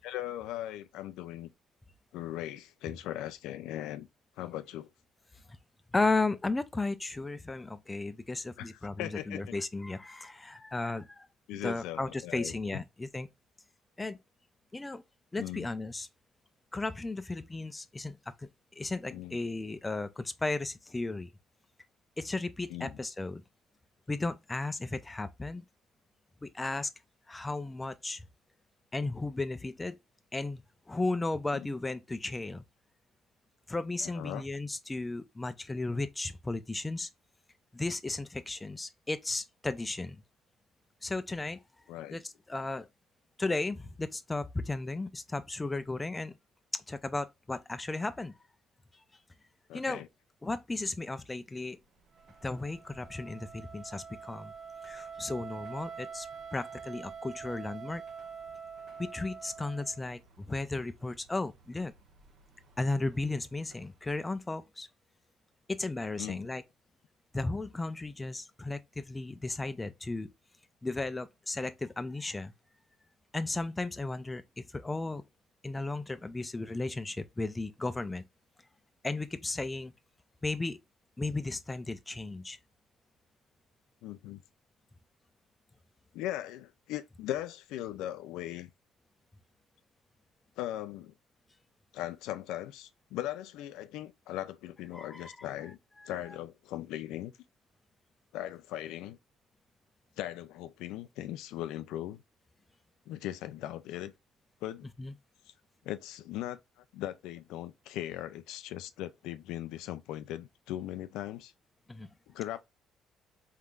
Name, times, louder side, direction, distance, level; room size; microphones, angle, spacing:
voice 1, 0.0-1.5 2.1-4.1 4.4-4.9 8.6-9.5 11.5-12.6 15.4-15.7 19.1-19.4 22.7-23.0 31.5-31.7 34.0-34.4 41.9-42.2 49.7-50.1 66.2-66.5 84.0-84.4 86.1-88.7 90.6-91.1 91.9-95.8 96.1-97.3 98.3-99.2 100.2-102.2 103.1-104.1 104.6-104.9 105.5-105.6 105.8-111.5 112.3-112.6, left 13 dB, 85° left, 0.4 m, -39 dB
voice 2, 5.9-11.3 11.6-13.3 14.0-14.2 14.7-15.0 15.3-16.1 16.7-21.3 22.2-23.4 24.1-25.6 26.4-26.9 27.3-28.2 28.9-30.0 30.3-30.6 30.9-32.6 33.7-37.1 37.7-40.2 41.0-41.6 42.1-42.2 42.5-42.9 43.4-46.3 46.7-48.4 49.7-50.0 50.4-51.8 52.4-54.5 54.8-58.0 59.0-61.9 62.8-64.9 65.7-66.6 67.3-70.3 70.8-72.5 73.3-75.2 75.6-78.2 79.0-79.9 80.4-80.8 81.2-82.6 94.9-95.4 96.0-96.1 105.0-105.1 111.9-112.1, left 2 dB, 15° left, 0.5 m, -35 dB
Car passing by / Traffic noise roadway noise / Engine, 51.6-64.2, right 2 dB, 65° right, 1.2 m, -63 dB
Wind instrument woodwind instrument, 52.1-60.1, right 6 dB, 30° right, 0.7 m, -45 dB
4.5 x 3.7 x 2.4 m
cardioid pair, 105°, 0 cm